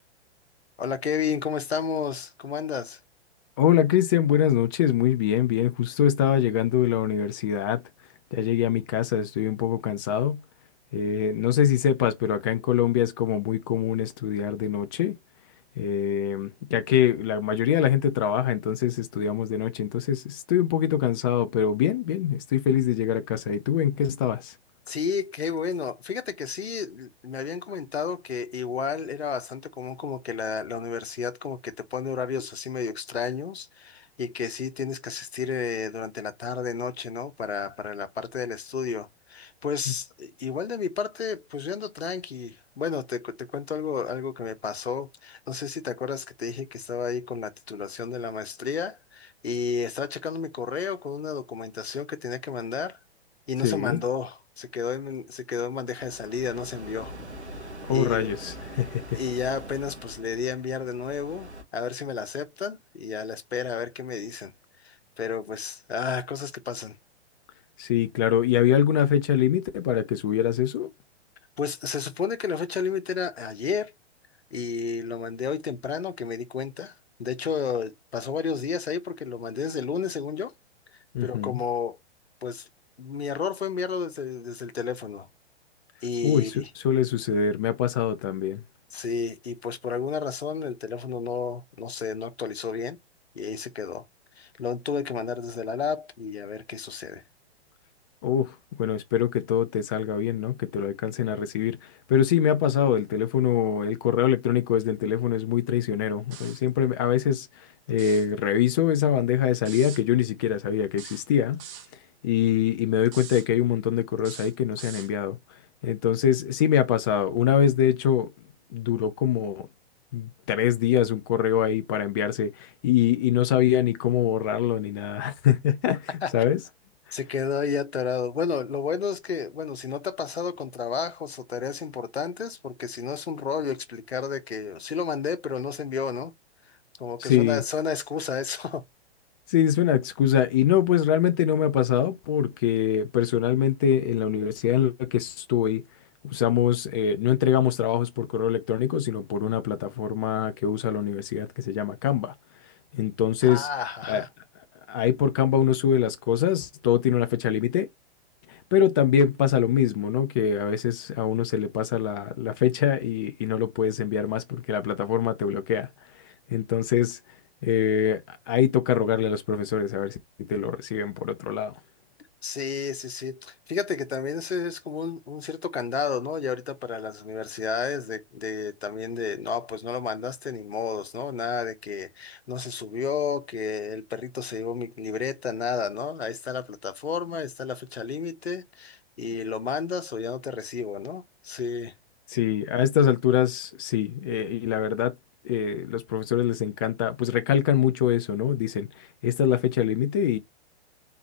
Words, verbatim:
Hola Kevin, ¿cómo estamos? ¿Cómo andas? Hola Cristian, buenas noches. Muy bien, bien. Justo estaba llegando de la universidad. Ya llegué a mi casa, estoy un poco cansado. Eh, no sé si sepas, pero acá en Colombia es como muy común estudiar de noche, eh, ya que la mayoría de la gente trabaja, entonces estudiamos de noche. Entonces estoy un poquito cansado, pero bien, bien. Estoy feliz de llegar a casa. ¿Y tú en qué estabas? Sí, qué bueno. Fíjate que sí, me habían comentado que igual era bastante común como que la, la universidad como que te pone horarios así medio extraños y que sí tienes que asistir eh, durante la tarde, noche, ¿no? Para, para la parte del estudio. Pues i- igual de mi parte, pues yo ando tranqui. Bueno, te, cu- te cuento algo, algo que me pasó. No sé si te acuerdas que te dije que estaba ahí con la titulación de la maestría y estaba checando mi correo con una documentación que tenía que mandar. Y no se Sí. mandó, se quedó en, se quedó en bandeja de salida, no se envió. Oh, Y, rayos. y ya apenas pues le di a enviar de nuevo, a ver si me la aceptan, y ya la espera a ver qué me dicen. Pero pues, ah, cosas que pasan. Sí, claro. ¿Y había alguna fecha límite para que subieras eso? Pues se supone que la fecha límite era ayer, y lo mandé hoy temprano que me di cuenta. De hecho, pasó varios días ahí porque lo mandé desde el lunes, según yo, pero Ujú. como, pues, mi error fue enviarlo desde, desde el teléfono. Uy, su- Y suele suceder. Me ha pasado también. sí, y pues por alguna razón el teléfono no, no sé, no actualizó bien y ahí se quedó. Lo tuve que mandar desde la lab y a ver qué sucede. Uf, bueno, espero que todo te salga bien, ¿no? Que te lo alcancen a recibir. Pero sí, me ha pasado, el teléfono, el correo electrónico desde el teléfono es muy traicionero. Eh, Siempre, a veces eh, reviso esa bandeja de salida que yo ni siquiera sabía que existía y, y me doy cuenta de que hay un montón de correos ahí que no se han enviado. Entonces, sí me ha pasado. Una vez, de hecho, duró como tres días un correo ahí para enviarse y, y no sabía ni cómo borrarlo ni nada. ¿Sabes? Se quedó ahí atorado. Bueno, lo bueno es que, bueno, si no te ha pasado con trabajos o tareas importantes, porque si no es un rollo explicar de que sí lo mandé, pero no se envió, ¿no? Como que suena, Sí. suena excusa eso. Sí, es una excusa. Y no, pues realmente no me ha pasado porque personalmente en la universidad en la que estoy usamos, eh, no entregamos trabajos por correo electrónico, sino por una plataforma que usa la universidad que se llama Canva. Entonces, Ah, a- ajá. ahí por Canva uno sube las cosas, todo tiene una fecha límite, pero también pasa lo mismo, ¿no? Que a veces a uno se le pasa la, la fecha y, y no lo puedes enviar más porque la plataforma te bloquea. Entonces, eh, ahí toca rogarle a los profesores a ver si te lo reciben por otro lado. Sí, sí, sí. Fíjate que también ese es como un, un cierto candado, ¿no? Y ahorita para las universidades de, de también de, no, pues no lo mandaste ni modos, ¿no? Nada de que no se subió, que el perrito se llevó mi libreta, nada, ¿no? Ahí está la plataforma, ahí está la fecha límite y lo mandas o ya no te recibo, ¿no? Sí. Sí, a estas alturas sí, eh, y la verdad, eh, los profesores les encanta, pues recalcan mucho eso, ¿no? Dicen, esta es la fecha límite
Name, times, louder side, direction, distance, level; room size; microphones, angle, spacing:
voice 1, 0.8-3.0 24.9-53.0 53.5-57.1 57.9-58.3 59.1-64.5 64.8-67.0 71.6-73.9 74.5-76.9 77.2-80.5 81.2-82.0 82.4-82.7 83.0-85.3 86.0-86.7 88.9-93.0 93.3-94.0 94.4-97.2 126.2-126.3 127.1-136.3 137.0-138.8 153.4-154.3 172.4-191.9, left 6 dB, 70° left, 1.0 m, -31 dB
voice 2, 3.6-7.8 8.3-10.4 10.9-15.2 15.8-24.5 53.6-54.0 57.8-59.2 67.8-70.9 81.1-81.6 86.2-88.6 98.2-111.6 112.2-115.4 115.8-118.3 118.7-119.7 120.1-126.6 127.1-127.2 137.2-137.6 139.5-145.8 146.2-152.3 152.9-153.7 154.1-154.2 154.9-157.9 158.5-165.9 166.5-167.2 167.6-171.7 192.3-195.2 195.4-200.4, left 10 dB, 20° left, 0.4 m, -24 dB
sound 1, 56.0-61.6, equal, 80° right, 1.7 m, -42 dB
sound 2, 106.3-106.7 107.9-108.3 109.6-110.0 111.0-111.9 113.0-113.5 114.2-115.1, right 10 dB, 30° right, 0.9 m, -42 dB
4.3 x 3.8 x 2.7 m
figure-of-eight pair, 115°, 33 cm